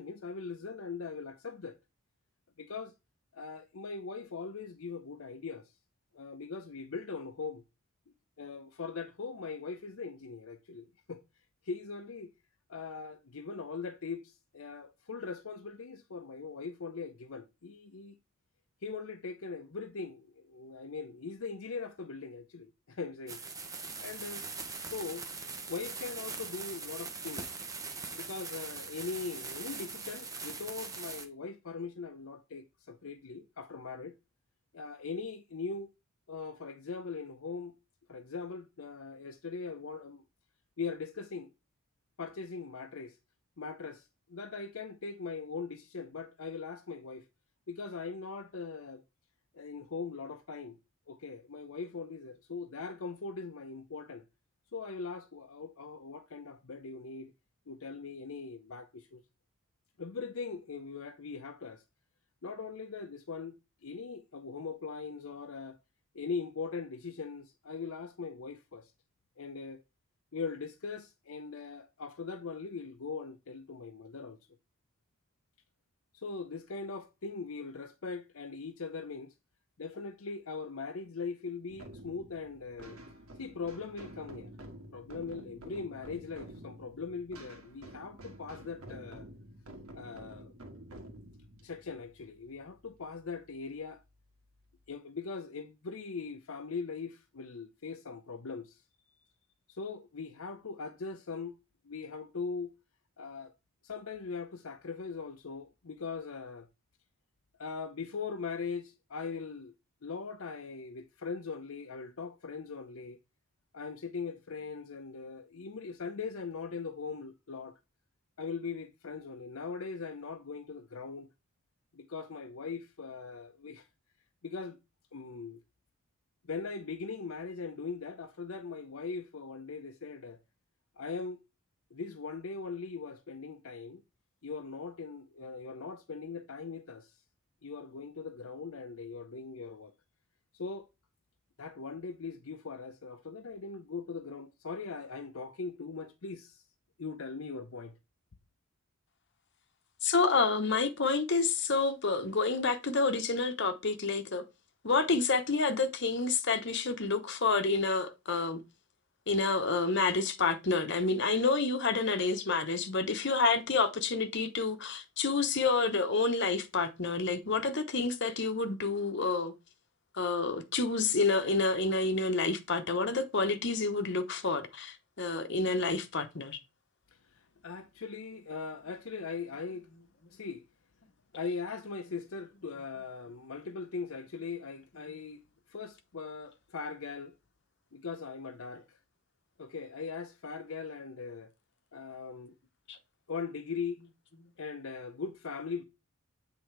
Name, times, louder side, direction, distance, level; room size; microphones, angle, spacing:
voice 1, 0.0-1.8 2.6-2.9 3.3-5.7 6.1-7.6 8.4-11.2 11.6-12.3 12.7-18.2 18.8-23.4 24.0-24.4 24.8-25.3 25.7-27.6 28.1-34.2 34.7-35.9 36.3-37.7 38.1-40.2 40.8-41.5 42.2-43.2 43.6-47.3 47.7-49.0 49.5-50.8 51.1-54.2 54.7-57.3 57.7-59.2 60.0-61.8 62.4-65.8 66.1-68.9 69.4-69.8 70.3-74.4 76.1-79.3 79.8-83.0 83.4-84.5 84.9-89.3 89.9-90.5 91.6-94.0 94.9-98.8 99.7-101.5 101.8-102.7 103.2-103.5 103.8-106.7 107.6-109.7 110.0-113.2 113.7-117.8 118.4-121.3 121.9-123.9 124.4-124.8 125.1-125.6 126.4-130.4 131.0-131.4 131.9-134.0 134.4-137.1 137.6-139.9 140.5-140.9 141.6-146.6 147.0-147.9 177.1-179.9 180.3-180.7 181.3-185.4 185.7-187.4 187.9-189.0 189.6-191.5 191.9-192.5 193.3-194.1 194.6-195.8, left 4 dB, 75° left, 0.7 m, -40 dB
sound 1, 23.3-31.2, right 4 dB, 15° right, 1.0 m, -41 dB
sound 2, 81.7-93.1, right 1 dB, 85° right, 1.9 m, -50 dB
voice 2, 150.0-154.5 154.8-158.6 159.3-169.5 170.2-176.6, left 4 dB, 55° left, 1.0 m, -29 dB
7.9 x 3.7 x 4.6 m
head